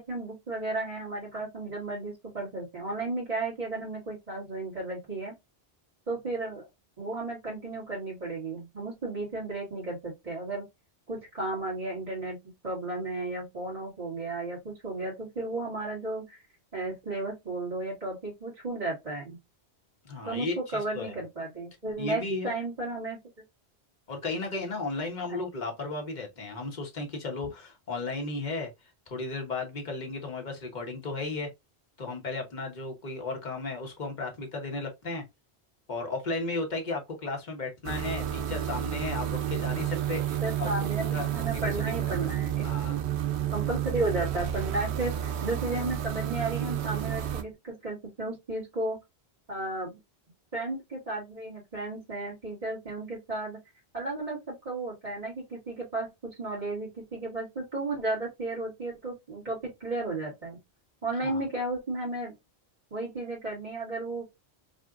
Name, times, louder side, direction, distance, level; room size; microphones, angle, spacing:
voice 1, 0.0-5.3 6.1-6.6 7.0-10.6 11.1-12.4 12.6-16.4 16.7-19.4 20.2-23.2 25.3-25.4 40.4-41.1 41.3-42.6 43.5-49.0 49.5-50.0 50.5-53.6 53.9-60.6 61.0-62.3 62.9-64.2, right 2 dB, 35° right, 1.8 m, -34 dB
voice 2, 20.0-21.2 22.0-22.6 24.1-28.7 29.1-31.5 32.0-35.2 35.9-40.7 41.0-41.3 41.5-41.9 42.6-43.0 61.2-61.4, left 3 dB, 45° left, 1.2 m, -34 dB
sound 1, 37.8-47.4, right 11 dB, 80° right, 0.9 m, -31 dB
5.2 x 2.4 x 2.4 m
omnidirectional pair, 1.1 m